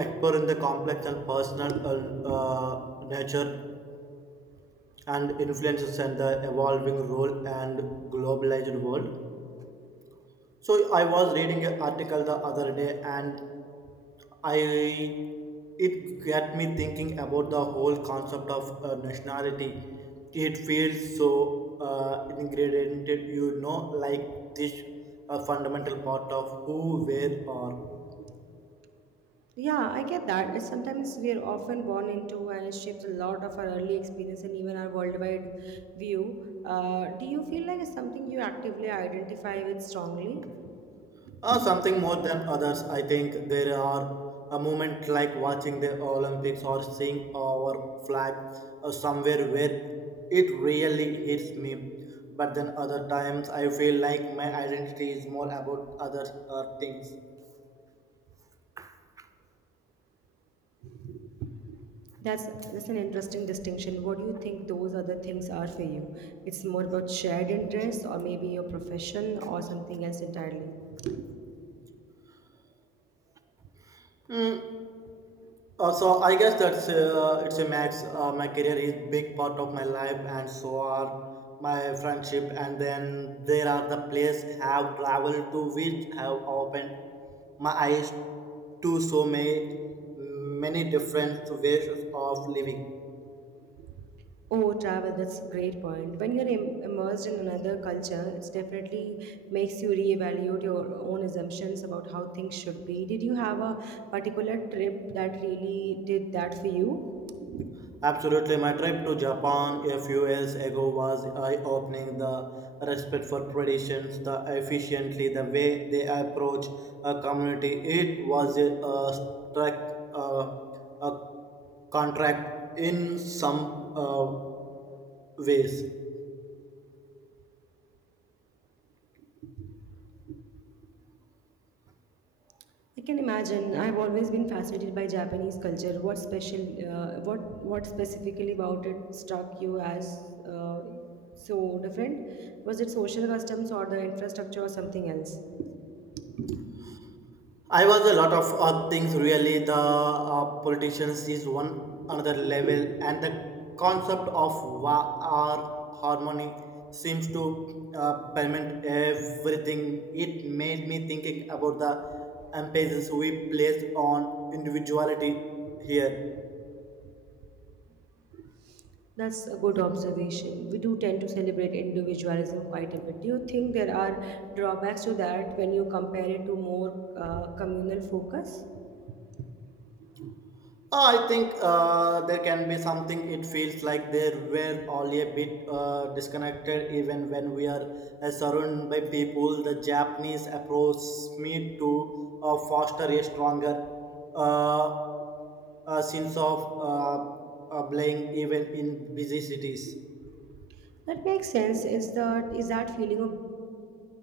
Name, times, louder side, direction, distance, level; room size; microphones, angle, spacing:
voice 1, 0.0-3.7 5.1-9.2 10.6-13.5 14.4-15.3 15.8-19.9 20.3-24.3 24.6-24.8 25.3-27.9 41.4-48.5 48.8-49.9 50.3-51.9 52.3-57.0 58.8-58.9 74.3-74.8 75.8-81.3 81.6-87.0 87.6-88.2 88.8-89.7 90.2-92.9 108.0-120.6 121.0-121.3 121.9-124.5 125.4-125.9 147.7-153.5 153.8-156.7 156.9-162.1 162.5-165.4 165.8-166.3 180.9-193.9 194.3-195.2 195.9-197.4 197.7-199.9, right 4 dB, 20° right, 0.4 m, -28 dB
voice 2, 1.6-2.4 29.6-36.3 36.6-40.4 41.3-41.4 60.8-61.5 62.2-71.3 90.6-90.7 94.5-107.0 107.5-107.6 129.4-129.7 133.1-140.2 140.4-141.0 141.5-142.2 142.6-145.3 146.3-146.6 152.0-152.1 152.4-153.1 169.2-178.6 180.2-180.3 201.1-203.4, right 7 dB, 75° right, 0.5 m, -31 dB
9.2 x 5.7 x 3.8 m
cardioid pair, 110°, 17 cm